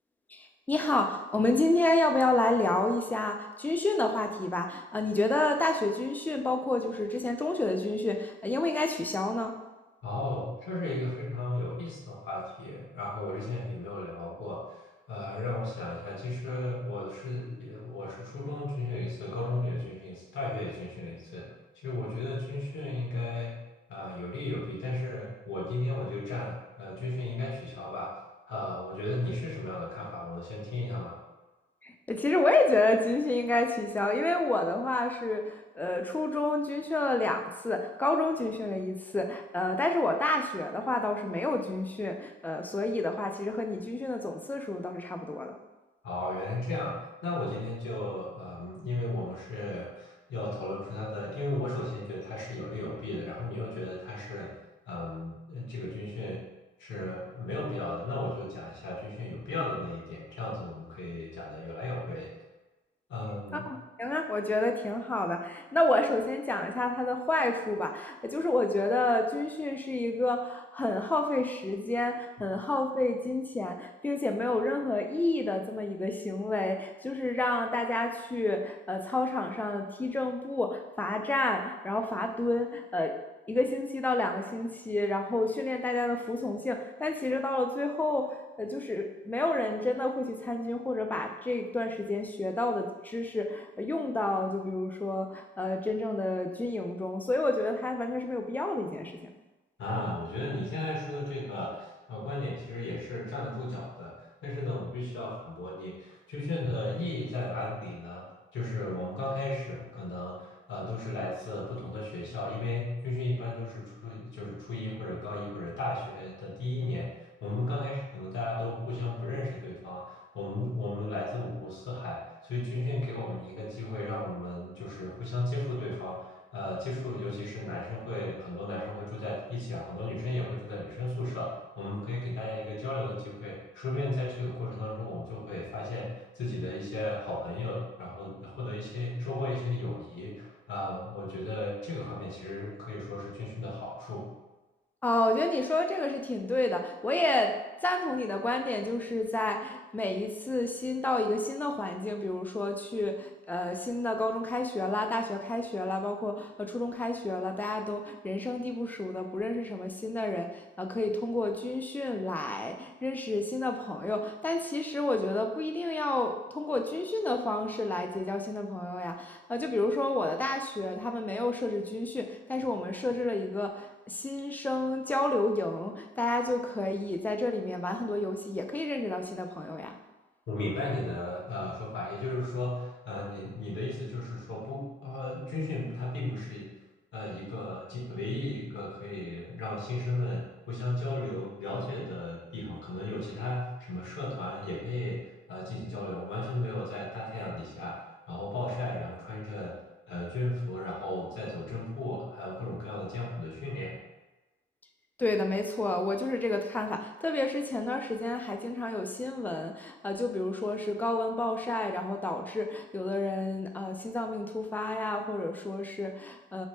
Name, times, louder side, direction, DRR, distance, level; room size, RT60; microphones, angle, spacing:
voice 1, 0.3-9.6 31.8-45.6 63.5-63.6 64.0-83.2 83.5-99.3 145.0-180.0 205.2-216.7, left 2 dB, 10° left, 4 dB, 0.3 m, -30 dB
voice 2, 10.0-14.8 15.1-21.5 21.8-23.6 23.9-28.1 28.5-31.2 46.0-54.5 54.9-56.4 56.8-62.3 63.1-63.7 99.8-117.1 117.4-144.3 180.5-186.7 187.1-199.8 200.1-203.9, left 2 dB, 70° left, -4 dB, 1.0 m, -35 dB
3.0 x 2.1 x 3.1 m, 1.1 s
cardioid pair, 90°, 20 cm